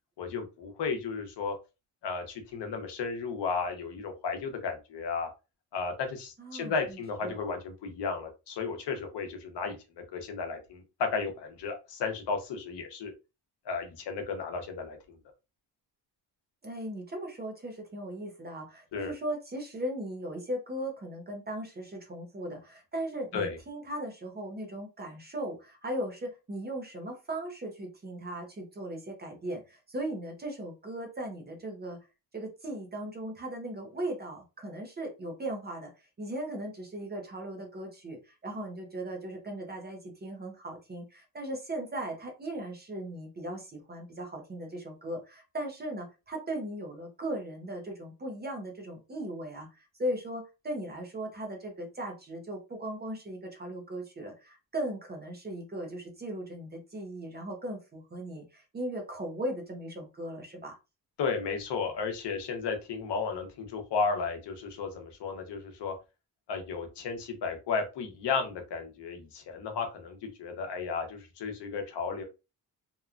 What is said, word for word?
我就不会就是说，呃，去听得那么深入啊，有一种怀旧的感觉啊。呃，但是现现哦，在听的话就的确。会完全不一样了，所以我确实会就是拿以前的歌现在来听，大概有百分之三十到四十也是，呃，以前的歌拿到现在来听的。哎，你这么说确实挺有意思的啊。就是是，说其实你有一些歌可能跟当时是重复的，但是你对，听它的时候那种感受，还有是你用什么方式去听它，去做了一些改变。所以呢，这首歌在你的这个这个记忆当中，它的那个味道可能是有变化的。以前可能只是一个潮流的歌曲，然后你就觉得就是跟着大家一起听很好听，但是现在它依然是你比较喜欢、比较好听的这首歌。但是呢，它对你有了个人的这种不一样的这种意味啊，所以说对你来说，它的这个价值就不光光是一个潮流歌曲了，更可能是一个就是记录着你的记忆，然后更符合你音乐口味的这么一首歌了，是吧？对，没错，而且现在听往往能听出花儿来，就是说怎么说呢？就是说，呃，有千奇百怪不一样的感觉。以前的话可能就觉得，哎呀，就是追随个潮流，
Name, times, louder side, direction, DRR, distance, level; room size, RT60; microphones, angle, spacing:
voice 1, 0.2-1.5 2.0-5.3 5.7-9.8 10.1-13.1 13.6-15.2 18.9-19.1 23.3-23.6 61.2-65.9 66.5-72.2, left 5 dB, 75° left, 5 dB, 0.8 m, -34 dB
voice 2, 6.4-7.4 16.6-32.0 32.3-35.9 36.2-60.8, right 1 dB, 25° right, 2 dB, 0.6 m, -38 dB
2.9 x 2.2 x 2.4 m, 0.28 s
wide cardioid pair, 175°, 42 cm